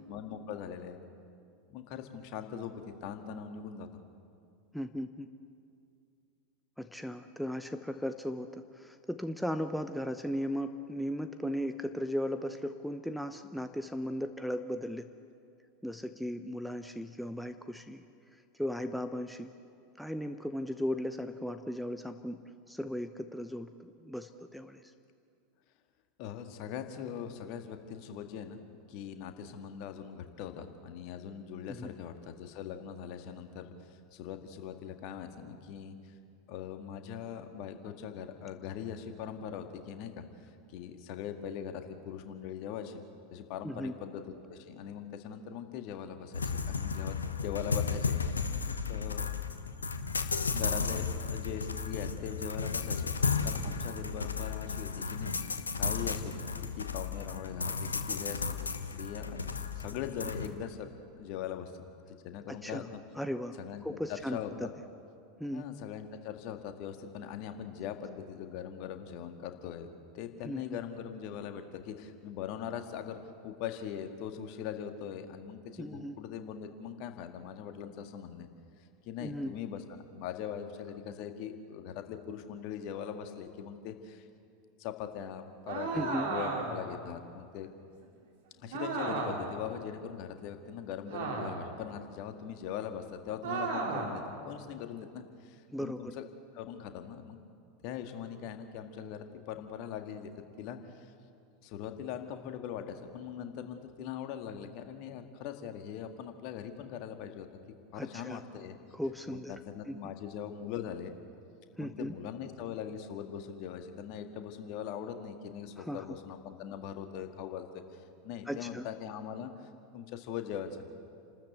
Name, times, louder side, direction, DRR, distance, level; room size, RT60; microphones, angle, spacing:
voice 1, 0.1-1.0 1.7-4.0 26.2-28.6 28.9-36.1 36.5-40.2 40.7-43.0 43.3-44.2 44.5-48.6 48.9-49.3 50.5-53.1 53.4-55.3 55.8-56.5 56.8-59.5 59.7-61.7 62.1-62.9 63.6-63.8 64.3-64.7 65.5-69.9 70.1-78.5 79.0-84.3 84.8-87.7 88.6-96.2 96.5-97.4 97.8-101.1 101.6-107.5 107.9-108.8 109.3-111.1 111.8-120.8, left 8 dB, 45° left, 7 dB, 1.8 m, -41 dB
voice 2, 4.7-5.3 6.8-15.1 15.8-18.0 18.5-19.5 20.0-22.4 22.7-24.8 31.7-31.9 43.6-43.9 62.5-62.9 63.2-64.7 65.4-65.7 70.4-70.6 75.8-76.2 79.2-79.5 85.9-86.3 95.7-96.1 108.0-108.4 108.9-109.6 109.9-110.0 111.8-112.1 115.8-116.0 118.5-118.9, equal, ahead, 8 dB, 0.8 m, -37 dB
sound 1, 46.3-60.5, left 5 dB, 80° left, 1.2 m, -34 dB
sound 2, 85.7-86.9 88.7-89.5 91.1-91.8 93.4-94.2, right 3 dB, 55° right, 3.5 m, -34 dB
29.0 x 13.5 x 8.2 m, 2.4 s
figure-of-eight pair, 85°, 0 cm